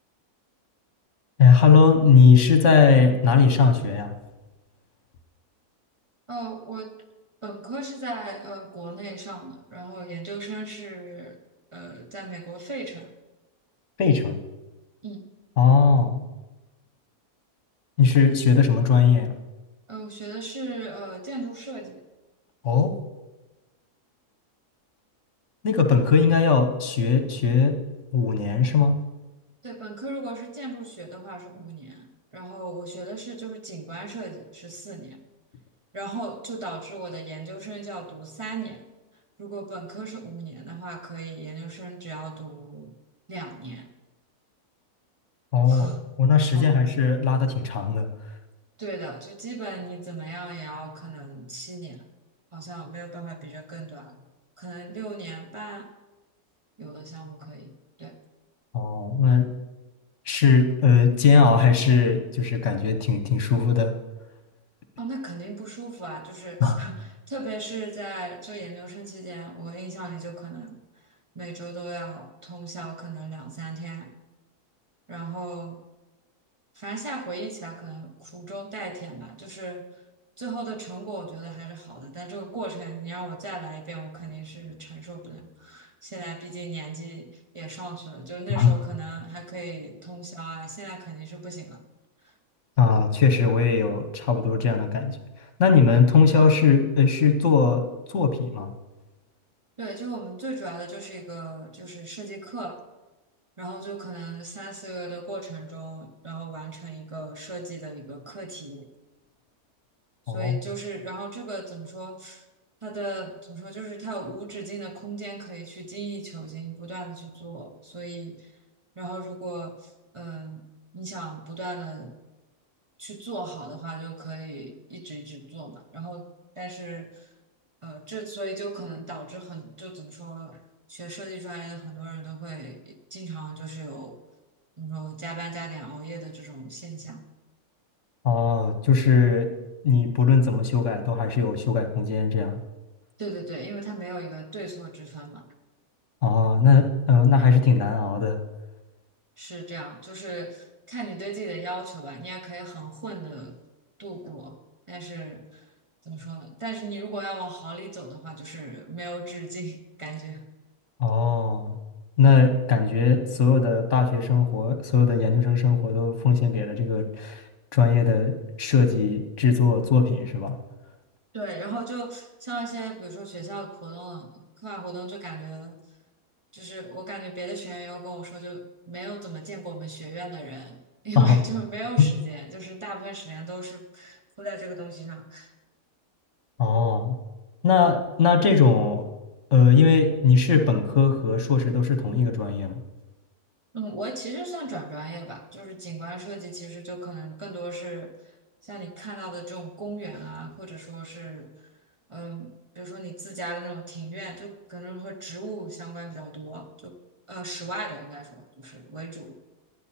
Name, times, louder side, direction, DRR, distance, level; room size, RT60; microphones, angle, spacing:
voice 1, 1.4-4.1 14.0-14.4 15.6-16.2 18.0-19.3 22.6-23.0 25.6-27.8 28.1-29.0 45.5-48.1 58.7-59.5 60.3-63.9 66.6-66.8 88.5-88.7 92.8-95.2 95.6-97.8 98.1-98.7 110.3-110.6 138.2-139.5 139.8-142.6 146.2-148.4 161.0-161.7 162.2-167.4 167.7-170.6 181.2-181.4 182.0-182.1 186.6-187.2 187.6-189.0 189.5-192.8, left 6 dB, 55° left, 7 dB, 1.3 m, -19 dB
voice 2, 6.3-6.9 7.4-11.4 11.7-13.1 15.0-15.3 19.9-22.1 29.6-35.2 35.9-38.9 39.4-43.0 43.3-43.9 45.7-46.1 46.5-46.7 48.8-52.0 52.5-54.2 54.6-55.9 56.8-58.2 65.0-71.1 71.3-74.1 75.1-75.8 76.7-79.9 80.4-91.8 92.2-92.3 99.8-102.8 103.6-108.9 110.3-112.4 112.8-118.5 119.0-120.6 120.9-122.2 123.0-126.3 126.6-127.3 127.8-130.6 130.9-134.2 134.8-137.3 143.2-145.5 149.4-153.6 154.0-154.6 154.9-155.7 156.0-160.4 171.3-175.8 176.5-185.5 193.7-198.3 198.6-201.5 202.1-207.0 207.3-209.4, right 3 dB, 30° right, 5 dB, 0.7 m, -37 dB
12.5 x 9.6 x 4.3 m, 1.1 s
omnidirectional pair, 1.6 m